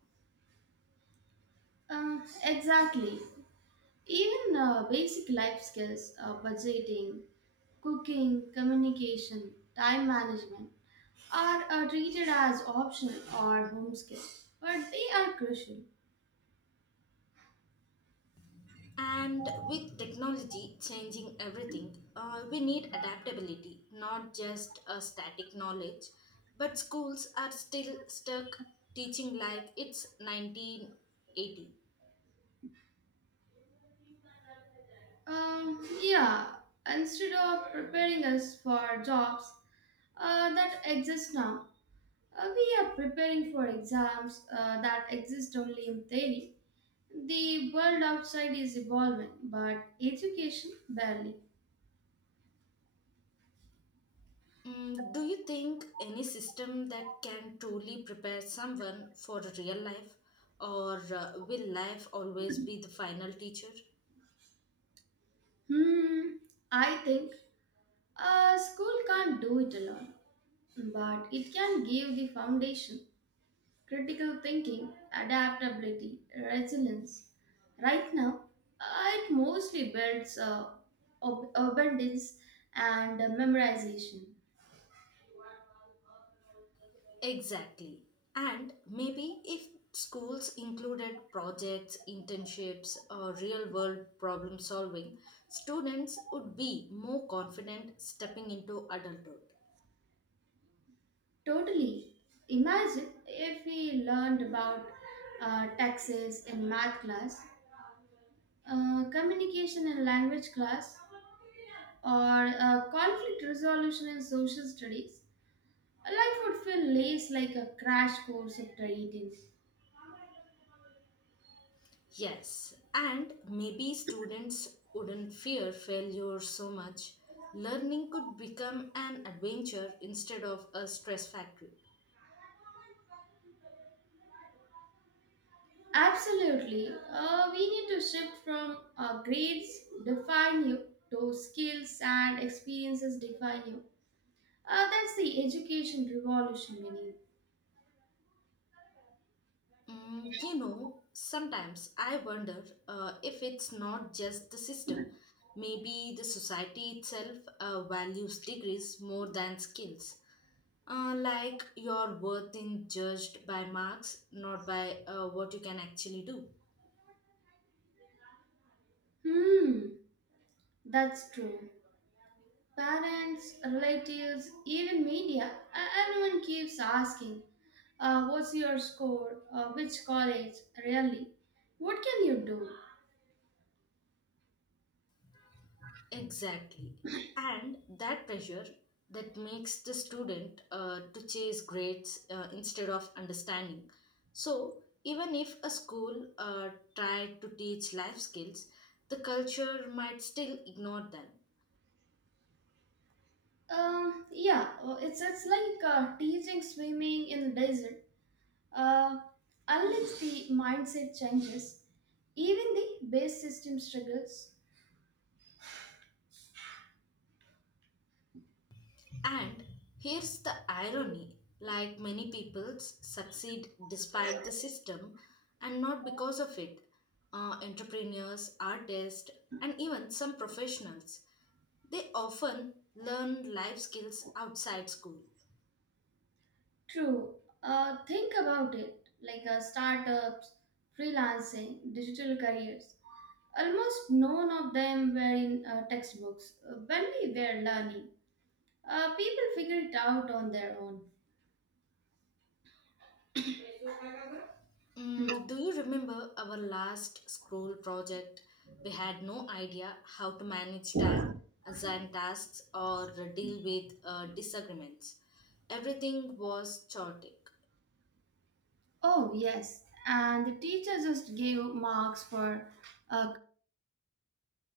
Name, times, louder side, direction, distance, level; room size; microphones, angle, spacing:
voice 1, 1.9-3.4 4.1-7.2 7.8-10.7 11.2-15.8 19.4-19.7 21.7-21.8 22.9-23.1 32.6-32.7 34.3-34.6 34.9-35.0 35.3-39.5 40.2-41.7 42.3-46.5 47.1-51.4 55.0-55.2 55.9-56.0 57.0-57.2 62.6-62.7 65.7-66.4 66.7-67.4 68.2-70.1 70.8-73.0 73.9-77.2 77.8-78.4 78.8-80.8 81.2-82.3 82.7-84.3 84.9-85.0 85.3-86.3 86.5-86.6 87.1-87.2 101.5-102.1 102.5-108.0 108.7-115.1 116.0-119.4 119.9-120.4 121.5-121.6 127.3-127.6 128.1-128.3 132.3-133.2 133.6-133.9 134.3-134.9 135.5-143.8 144.6-147.2 150.3-150.5 154.9-155.1 168.2-168.4 169.2-170.0 170.8-171.7 172.2-172.3 172.8-177.5 178.0-181.3 181.8-182.9 185.8-186.0 187.0-187.3 203.7-208.0 208.7-209.3 209.7-211.7 212.4-214.5 215.6-216.0 216.6-216.9 220.9-221.1 224.2-224.5 226.0-226.2 229.5-229.6 236.9-237.4 237.6-240.5 241.0-248.1 248.8-251.0 253.0-253.1 253.3-254.6 255.2-255.4 258.8-258.9 260.9-261.4 261.6-261.9 263.4-263.5 269.0-273.4, right 4 dB, 50° right, 0.6 m, -33 dB
voice 2, 18.4-26.3 26.6-28.6 28.9-30.9 31.3-31.7 54.6-60.1 60.6-63.7 87.2-88.0 88.3-99.4 122.1-127.1 127.5-131.7 149.9-155.1 155.6-160.4 160.9-166.5 185.3-185.5 185.8-186.9 187.4-188.7 189.1-193.8 194.3-194.8 195.0-201.3 218.7-218.8 219.1-221.3 221.6-226.8 227.3-231.2 231.9-235.2 255.0-258.6 258.8-261.3 261.7-267.3, left 2 dB, 20° left, 1.3 m, -40 dB
11.0 x 6.4 x 2.4 m
head